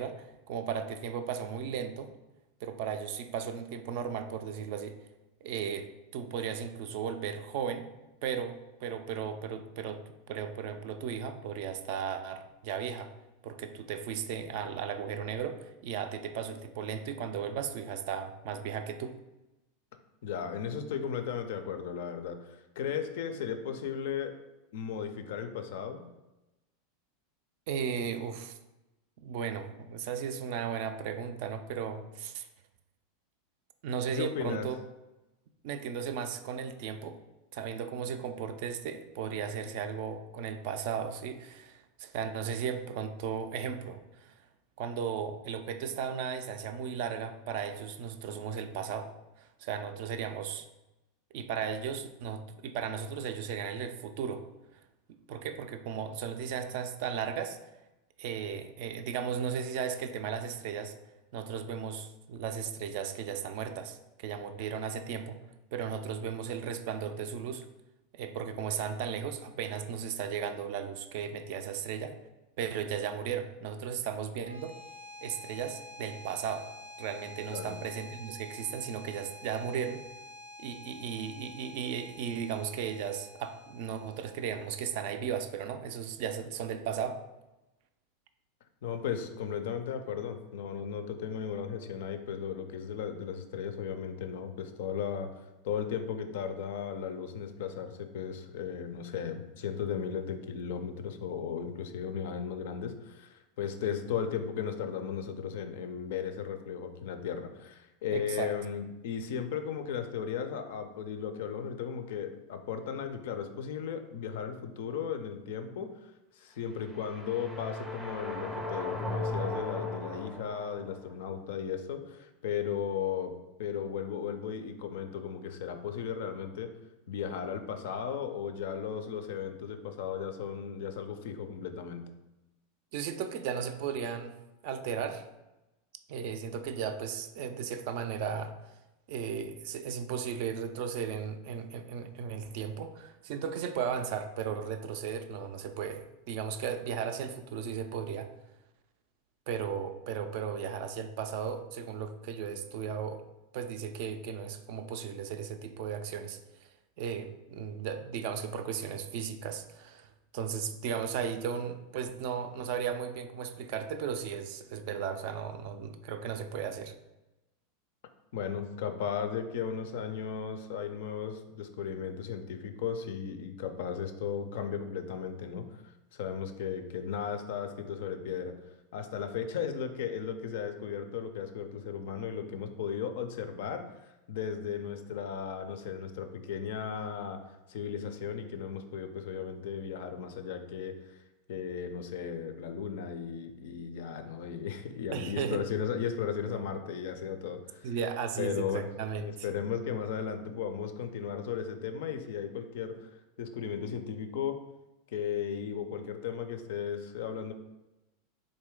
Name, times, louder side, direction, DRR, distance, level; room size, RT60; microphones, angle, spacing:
voice 1, 0.0-2.1 2.6-4.9 5.4-7.9 8.2-10.0 10.3-13.1 13.4-19.1 27.7-28.6 29.2-32.5 33.8-34.8 35.6-37.2 37.5-44.4 44.8-49.1 49.4-50.7 51.3-54.4 55.3-57.6 58.2-60.9 61.3-65.4 65.7-67.6 68.1-72.2 72.6-74.7 75.2-76.7 77.0-80.0 80.6-87.2 108.1-108.5 132.9-134.3 134.6-135.3 136.1-138.5 139.1-148.3 149.5-153.2 153.5-156.7 157.0-166.9 195.1-195.6 197.8-199.5, right 7 dB, 55° right, 9 dB, 0.3 m, -35 dB
voice 2, 20.2-24.3 24.7-26.0 34.2-34.7 77.5-77.8 88.8-95.3 95.6-115.9 116.4-123.3 123.6-126.7 127.1-132.0 168.3-175.8 176.1-178.5 178.9-183.8 184.3-187.4 187.7-191.2 191.5-197.9 198.4-198.9 199.2-204.6 205.1-207.5, left 7 dB, 60° left, 8 dB, 0.4 m, -36 dB
sound 1, 74.3-85.3, left 1 dB, 90° right, 0.7 m, -49 dB
sound 2, 116.7-121.0, left 2 dB, ahead, 0.6 m, -37 dB
3.6 x 2.6 x 3.5 m, 0.99 s
figure-of-eight pair, 85°, 0 cm